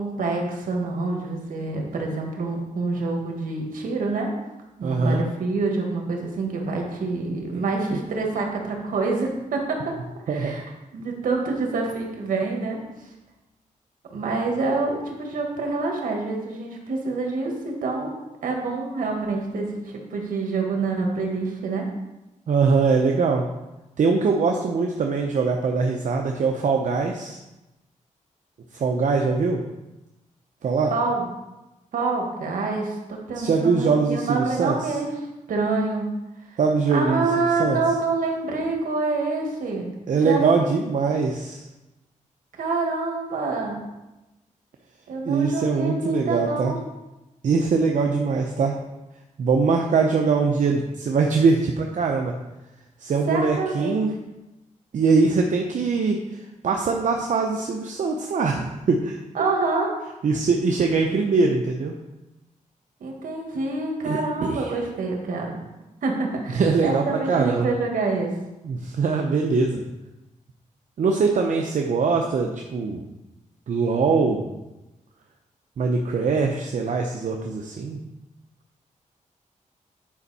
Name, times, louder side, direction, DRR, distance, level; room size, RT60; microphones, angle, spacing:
voice 1, 0.0-4.3 4.8-9.8 10.3-10.6 10.9-12.8 14.1-18.1 18.4-21.9 30.9-31.3 31.9-35.1 35.5-36.1 36.5-36.6 36.9-39.9 40.1-40.5 40.9-41.1 42.5-43.8 45.1-46.8 53.3-54.0 59.3-59.9 63.0-65.5 66.0-68.3, right 3 dB, 90° right, 1 dB, 1.7 m, -27 dB
voice 2, 4.8-5.2 7.5-7.6 10.3-10.6 22.5-23.4 24.0-27.4 28.7-29.6 30.6-30.9 33.4-34.9 36.6-37.2 37.6-37.8 40.1-41.6 45.2-46.7 47.4-48.8 49.4-52.3 53.0-54.1 54.9-56.2 56.6-59.2 60.2-61.9 64.0-64.7 66.5-67.7 68.6-69.8 71.0-73.0 73.7-74.5 75.8-78.0, right 4 dB, 65° right, 2 dB, 0.8 m, -22 dB
9.7 x 5.3 x 4.2 m, 1.0 s
cardioid pair, 95°, 14 cm